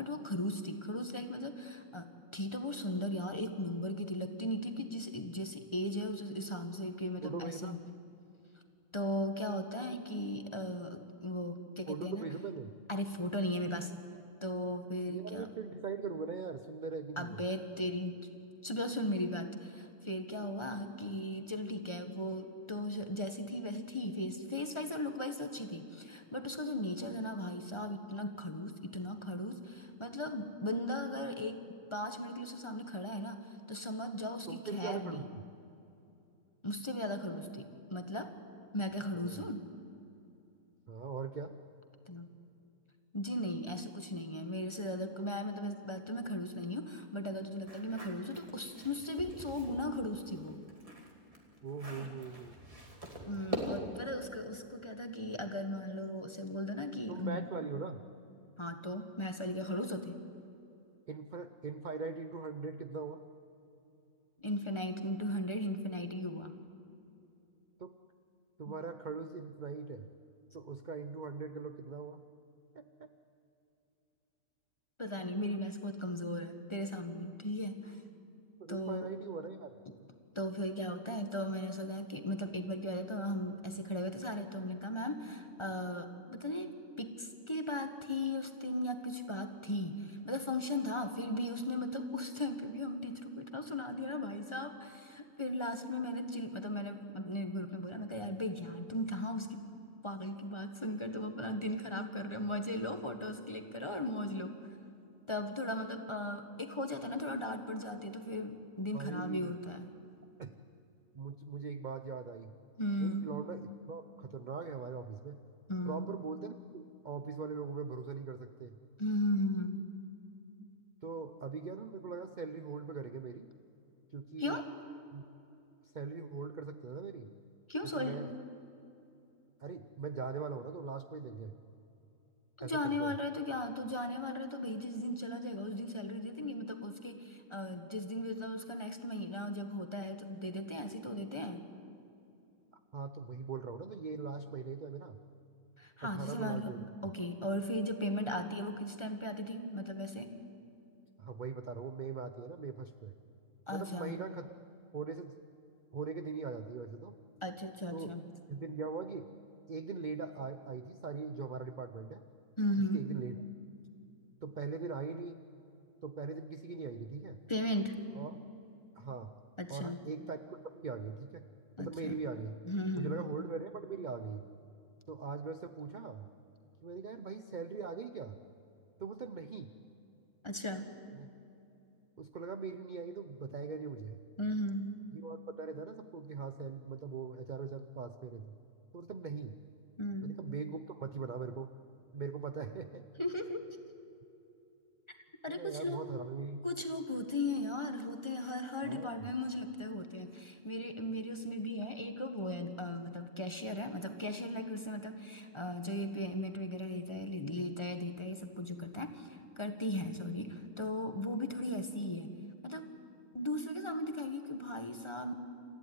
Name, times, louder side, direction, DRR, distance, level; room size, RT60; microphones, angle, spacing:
voice 1, 0.0-7.8 8.9-12.2 12.9-13.9 14.4-15.5 17.2-18.3 18.6-31.6 31.9-35.2 36.6-37.6 37.9-38.3 38.7-39.7 42.1-42.3 43.1-50.6 53.3-57.5 58.6-60.2 64.4-66.6 68.7-68.8 75.0-78.0 78.7-79.1 80.3-86.7 87.0-99.6 100.0-104.6 105.3-109.9 112.8-113.3 115.7-116.2 119.0-119.8 124.4-124.6 127.7-128.2 132.6-141.6 145.8-146.7 147.0-150.3 153.7-154.2 157.4-158.2 162.6-163.1 167.5-168.0 169.6-170.0 171.8-172.2 172.7-173.1 180.4-180.9 184.4-185.0 190.0-190.4 193.2-193.8 195.1-195.2 195.4-196.0 196.6-212.3 212.6-212.9 213.3-215.3, left 1 dB, 20° left, 6 dB, 1.4 m, -37 dB
voice 2, 7.2-7.8 9.9-10.0 11.9-12.7 15.1-17.4 19.4-19.5 34.5-35.4 39.2-39.5 40.9-41.5 51.6-52.6 57.1-58.0 61.1-63.2 67.8-67.9 68.6-70.1 70.5-72.2 72.7-73.1 78.6-79.8 108.9-109.5 110.4-110.6 111.1-112.5 113.0-113.6 113.9-115.4 115.9-118.8 121.0-123.5 124.1-124.6 125.1-125.2 125.9-127.3 127.9-128.3 129.6-131.6 132.6-133.2 142.9-145.2 146.0-146.8 151.2-153.1 153.7-154.5 154.9-155.3 155.9-157.2 157.9-158.1 158.5-159.3 159.7-162.2 162.9-163.4 164.4-165.4 166.0-167.4 168.1-168.4 169.0-169.3 169.7-171.4 171.8-172.5 173.0-174.5 175.1-176.3 176.8-178.4 179.0-179.7 181.1-181.3 182.2-184.2 185.1-188.6 188.9-189.6 190.2-191.7 192.1-193.0 195.5-196.7 198.8-199.1, right 5 dB, 45° right, 9 dB, 0.7 m, -41 dB
sound 1, 47.6-49.8 50.3-54.1, equal, 25° right, 2.6 m, -43 dB
27.5 x 14.5 x 9.5 m, 2.7 s
omnidirectional pair, 1.5 m